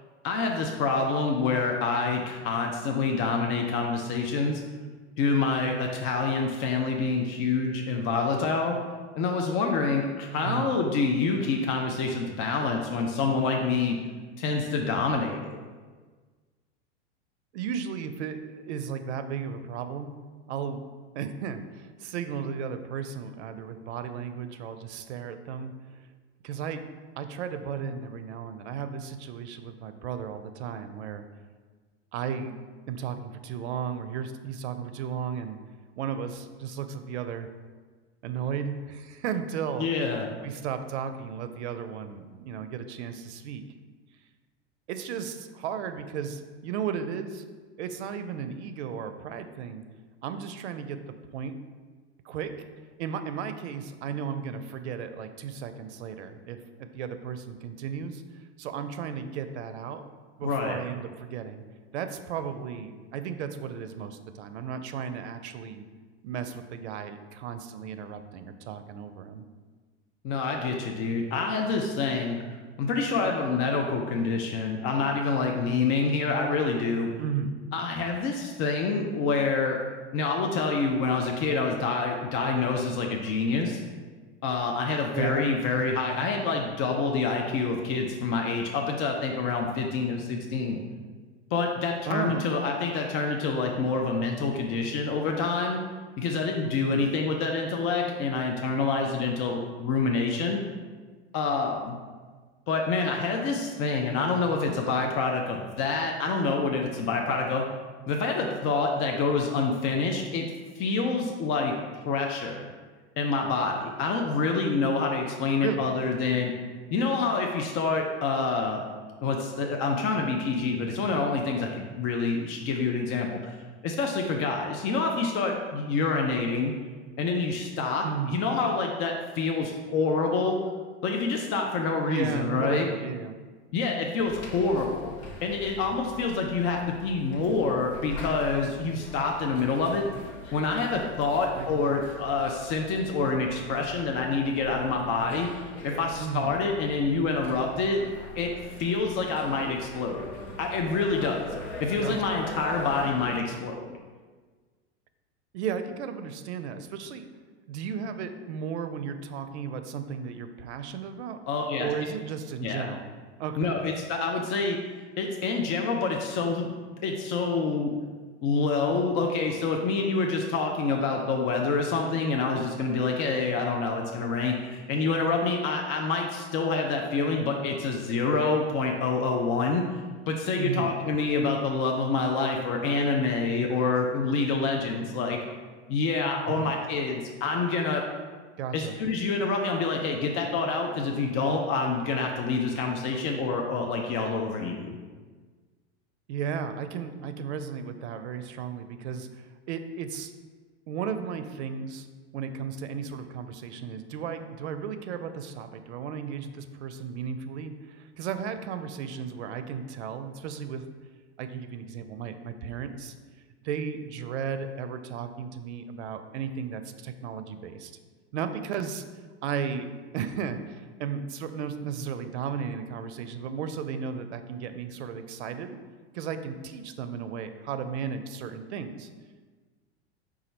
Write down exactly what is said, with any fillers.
I have this problem where I constantly dominate conversations due to my Italian family being huge and volatile. And I was wondering, how do you keep conversations balanced when someone like me tends to dominate? Usually, if it is like that big of a problem, I'll signal to the other person either with body language or I'll just stare at them. Because I, I try to butt in every now and then. I have this situation with my brother all the time where I am talking for too long or here's, he's talking for too long, and one of us just looks at the other annoyed until Yeah. we stop talking and let the other one, you know, get a chance to speak. It's just hard because you know what it is? It's not even an ego or a pride thing. I'm just trying to get the point quick. In my in my case, I know I'm gonna forget it like two seconds later if if the other person continues. So I'm trying to get that out before I Right. end up forgetting. That's probably I think that's what it is most of the time. I'm not trying to actually mess with the guy constantly interrupting or talking over him. No, I get you, dude. I have this thing. I'm pretty sure I have a medical condition. I'm not even like memeing here. I really do. Mhm. I have this thing where, now I will tell you, when I was a kid, I was di- diagnosed as like a genius. Uh, I had a Okay. very, very high, I had like double the I Q of kids from my age up until I think around fifteen or sixteen. But that turned Wow. into, I think that turned into like more of a mental condition over time because I didn't do anything with that intellect and I internalized it into rumination. Uh, but man, I had this thing, and I don't know if it's a byproduct of that. I don't know what it's a byproduct of. But if I have a thought that goes unfinished, it feels like pressure in my body. I don't really know how to explain it Really? other than, you know how if you start, uh, what's the, I'm trying to be P G, but it's one of the only things I can really give you an example, especially for guys. You know, if you start urinating and then you stop, you know how like that feels horrible? Like if you just stop for no Yeah, reason, right? yeah. Yeah, it feels horrible. And it, it almost feels like you have to pee more because you stopped in the middle of it. When I have a thought or a sentence or an expression that I need to get out of my body, if I start it and then you interrupt it, it feels like I might explode. I, it really does. It feels like my entire body might explode. Yeah, I can kind of understand that. Especially, do you have it more when you're talking about something that you're passionate about, Oh, yeah. or is it just in Yeah. general? Okay. No, it's I would say it's in general, but it's so it's so low. Okay, so if me and you were just talking about the weather or something, and I was just gonna be like, hey, I don't know, it's gonna rain, and you interrupt me, I, I might still have that feeling, but it's a zero point zero zero 0.001. But say you're talking to me about the love of my life or anime or League of Legends, like, yeah, or my kids, I'm gonna as Gotcha. soon as you interrupt me, I'll be like, hey, get that thought out, because if you don't, I'm gonna have to leave this conversation or, or like yell over you. Yeah, I can I can resonate with that very strongly because it it's one of my things when it comes to any sort of conversation is do I do I really care about this topic? Do I want to engage with this person meaningfully? Because I've had conversations where I can tell, especially with I can give you an example, my my parents, they dread ever talking to me about anything that's technology based. Not because I am sort of necessarily dominating the conversation, but more so they know that that can get me sort of excited because I can teach them in a way how to manage certain things.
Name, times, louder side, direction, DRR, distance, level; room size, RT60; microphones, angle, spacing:
voice 1, 0.2-4.6 5.2-8.8 9.2-14.0 14.4-15.6 39.8-40.3 60.4-60.8 70.2-72.4 72.8-77.1 77.7-79.8 80.1-83.8 84.4-90.8 91.5-95.8 96.2-100.6 101.3-101.9 102.7-107.6 108.1-110.5 110.8-111.8 112.0-112.6 113.2-116.5 116.9-118.8 119.2-123.5 123.8-126.7 127.2-130.6 131.0-132.9 133.7-135.1 135.4-140.1 140.5-148.0 148.4-148.5 148.8-150.3 150.6-153.9 161.5-161.9 162.6-162.9 163.6-164.8 165.2-166.7 167.0-167.9 168.4-179.9 180.3-185.4 185.9-188.0 188.7-195.0, left 4 dB, 35° left, 2 dB, 0.4 m, -27 dB
voice 2, 10.4-10.7 17.5-20.1 20.5-20.8 21.2-26.0 26.4-26.8 27.2-31.2 32.1-32.6 32.9-35.6 36.0-37.5 38.2-39.9 40.4-43.6 44.9-47.4 47.8-49.8 50.2-51.5 52.2-52.5 53.0-60.0 60.4-61.6 61.9-65.9 66.2-69.4 77.2-77.5 85.1-85.5 92.1-92.7 96.8-97.1 115.6-115.9 128.0-128.4 132.1-133.4 141.5-142.0 146.2-146.5 152.0-152.4 155.5-157.3 157.7-161.4 161.8-163.9 180.6-180.9 186.6-186.7 188.6-189.0 196.3-200.3 200.9-202.1 202.3-210.8 211.4-213.1 213.6-217.9 218.3-219.0 219.4-225.8 226.1-229.1, right 7 dB, 75° right, 9 dB, 0.5 m, -34 dB
sound 1, 134.3-153.4, left 3 dB, 70° left, 0.9 m, -42 dB
5.0 x 2.4 x 4.3 m, 1.4 s
hypercardioid pair, 105°, 35 cm